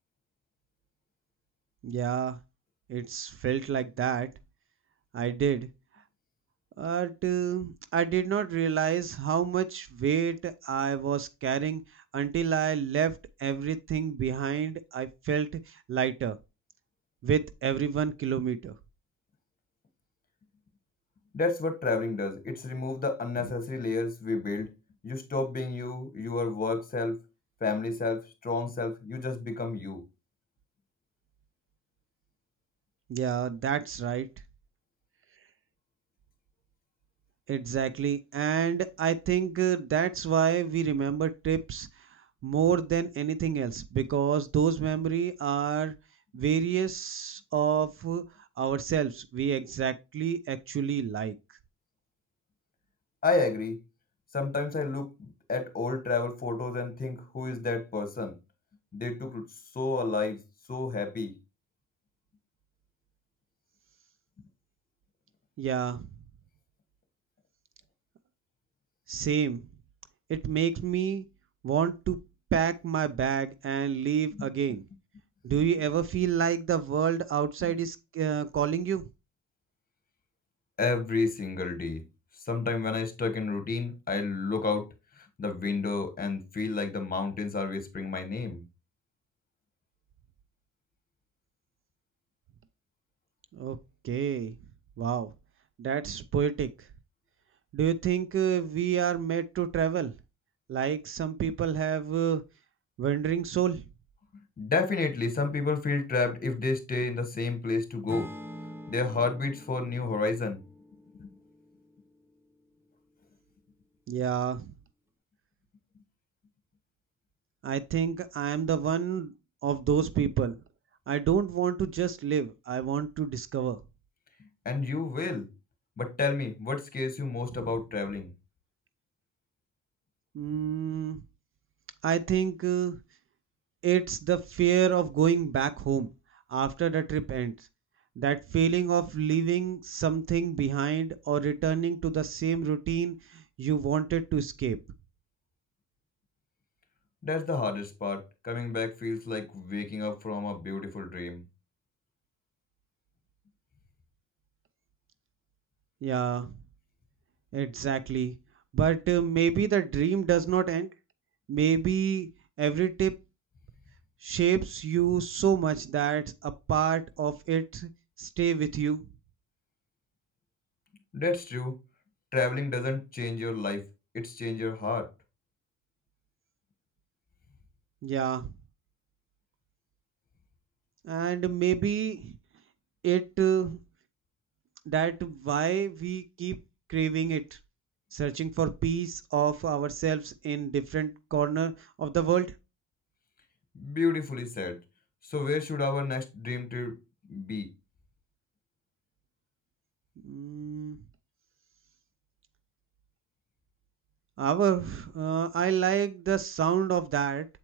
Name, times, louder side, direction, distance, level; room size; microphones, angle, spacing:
voice 1, 1.8-2.4 2.9-4.3 5.1-5.7 6.8-16.4 17.2-18.7 33.1-34.3 37.5-41.9 42.4-45.9 46.3-48.2 48.6-51.3 65.6-66.1 69.1-69.6 70.3-71.2 71.6-72.2 72.5-74.8 75.4-79.0 93.5-93.8 94.0-94.5 95.0-95.3 95.8-96.7 97.7-100.1 100.7-102.4 103.0-103.8 114.1-114.7 117.6-119.3 119.6-120.6 121.1-123.8 130.3-131.2 132.0-133.0 133.8-136.1 136.5-137.7 138.2-144.8 156.0-156.5 157.5-158.3 158.7-160.9 161.5-162.3 162.6-163.1 164.2-167.9 168.2-169.0 178.0-178.5 181.0-182.3 183.0-183.8 184.9-186.6 186.9-187.6 188.1-191.7 192.0-192.5 200.2-201.0 204.4-207.5, right 8 dB, 45° right, 0.4 m, -28 dB
voice 2, 21.3-24.7 25.0-27.2 27.6-30.0 53.2-53.8 54.3-58.3 58.9-59.4 59.7-60.4 60.7-61.3 74.4-74.5 80.8-82.0 82.4-84.9 85.2-88.6 104.6-108.3 108.9-110.6 111.2-111.3 124.6-125.4 126.0-128.3 147.2-151.4 171.1-171.7 172.3-173.8 174.1-175.1 193.7-194.8 195.2-197.0 197.3-197.7, left 3 dB, 30° left, 1.3 m, -30 dB
Acoustic guitar / Strum, 108.1-112.3, equal, 10° right, 0.7 m, -45 dB
7.3 x 4.3 x 3.0 m
cardioid pair, 90°, 30 cm